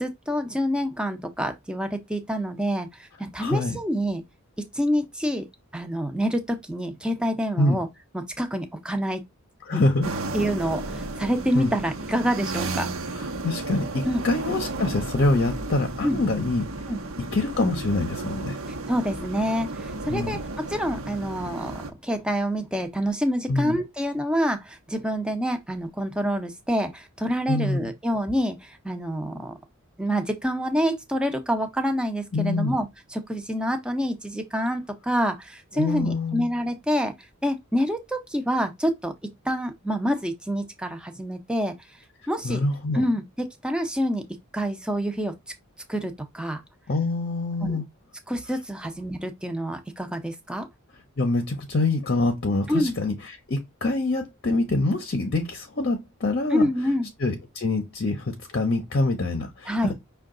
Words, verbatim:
ずっとじゅうねんかんとかって言われていたので、いや試しはい。にいちにち、あの、寝る時に携帯電話うん。をもう近くに置かない、っていうのをされてみたうん。らいかがでしょうか？確かにいっうん。かいもしかしてそれをやったらうん。案外うん。いけるかもしれないですもんね。そうですね。それで、うん。もちろん、あの、携帯を見て楽しむ時うん。間っていうのは、自分でね、あの、コントロールして取られうん。るように、あの、ま、時間はね、いつ取れるか分からないですうん。けれども、食事の後にいちじかんとか、そあういう風に決めあ。られて、で、寝る時はちょっと一旦、ま、まずいちにちから始めて、もなるしほど。うん、できたら週にいっかいそういう日をつ作るとか、あうん、あ。少しずつ始めるっていうのはいかがですか？いや、めちゃくちゃいいかなと思う。うん。確かにいっかいやってみて、もしできそうだったら、うんうん。週いちにち、ふつか、みっかみたいな、はい。な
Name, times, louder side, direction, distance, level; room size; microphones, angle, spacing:
voice 1, 0.0-4.2 4.7-5.4 5.7-7.9 8.1-9.2 9.7-9.8 10.3-12.9 14.0-14.2 16.0-16.2 16.9-17.0 18.9-20.4 20.7-29.5 30.0-32.9 33.1-37.1 37.4-39.1 39.4-41.7 42.3-42.6 42.9-44.2 44.5-45.3 45.9-46.6 47.6-47.8 48.3-50.7 52.7-53.0 56.5-57.1 59.7-59.9, equal, 5° right, 0.6 m, -27 dB
voice 2, 3.4-3.8 7.6-7.8 9.6-10.1 11.5-11.7 13.2-16.9 17.2-18.6 20.1-20.4 23.5-23.8 27.5-27.9 32.3-32.7 35.8-36.5 42.4-43.0 46.9-47.8 51.2-56.7 57.2-59.9, left 2 dB, 50° left, 0.7 m, -25 dB
sound 1, 10.0-21.9, right 2 dB, 70° right, 0.9 m, -33 dB
5.6 x 2.3 x 3.7 m
head